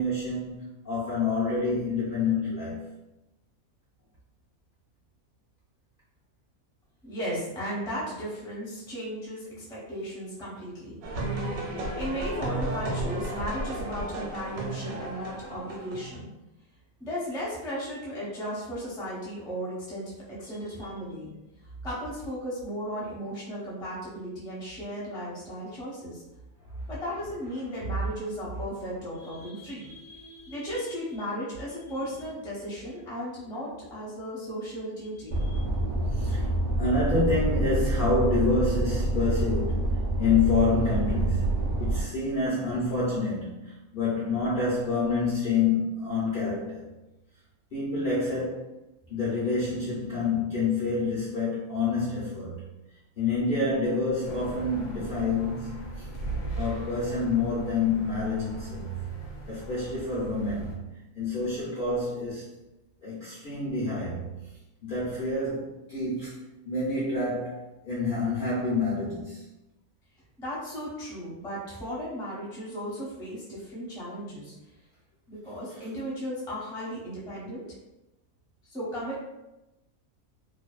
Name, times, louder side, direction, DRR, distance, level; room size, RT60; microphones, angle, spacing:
voice 1, 0.0-2.8 11.6-12.0 26.7-26.9 29.4-30.6 32.0-32.1 36.1-36.5 36.8-41.5 41.8-46.9 47.7-48.7 49.1-52.5 53.2-56.1 56.5-59.0 59.5-60.9 61.1-62.5 63.0-64.5 64.8-69.4 75.7-75.9, left 3 dB, 50° left, -9 dB, 0.6 m, -28 dB
voice 2, 7.0-11.0 11.4-16.3 17.0-21.3 21.8-26.2 26.9-29.9 30.5-35.5 70.4-74.5 75.3-77.6 78.7-79.2, equal, 5° left, -8 dB, 0.4 m, -35 dB
sound 1, 11.0-16.2, right 2 dB, 80° right, 1.0 m, -33 dB
sound 2, 35.3-42.0, right 1 dB, 50° right, 0.6 m, -27 dB
sound 3, 54.2-60.8, right 2 dB, 65° left, 1.0 m, -38 dB
2.6 x 2.2 x 2.3 m, 0.96 s
omnidirectional pair, 1.5 m